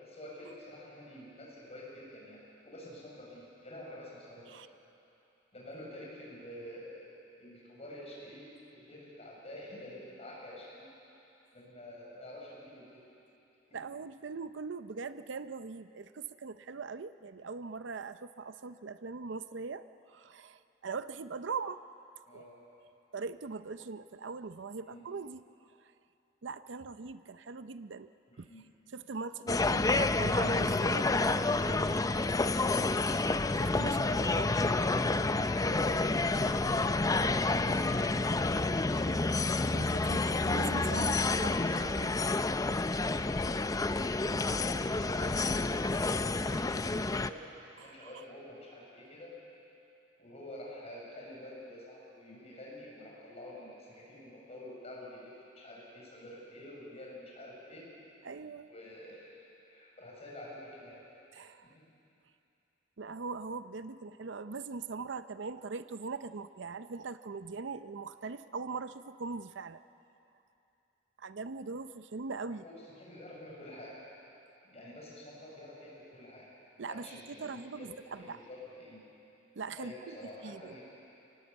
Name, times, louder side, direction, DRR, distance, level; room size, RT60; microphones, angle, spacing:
voice 1, 0.0-2.4 2.6-4.6 5.5-7.1 7.4-10.9 11.5-13.0 22.3-22.6 24.9-25.0 28.3-28.6 33.9-36.5 37.1-37.8 41.2-42.2 44.5-47.4 47.7-49.3 50.2-57.9 58.7-61.0 61.3-61.7 72.6-74.0 74.6-76.5 76.9-79.0 79.8-80.8, left 1 dB, 35° left, -4 dB, 6.8 m, -48 dB
voice 2, 13.7-21.8 22.3-22.4 23.1-25.5 25.8-25.9 26.4-28.1 28.4-28.5 28.9-31.1 33.6-34.0 34.4-34.5 39.7-42.1 47.8-47.9 58.2-58.7 61.3-61.7 63.0-69.8 71.2-72.6 76.8-78.4 79.6-80.2 80.4-80.7, right 4 dB, 70° right, 12 dB, 0.6 m, -41 dB
sound 1, 29.5-47.3, left 3 dB, 20° left, 0.5 m, -29 dB
24.5 x 18.5 x 8.2 m, 2.8 s
head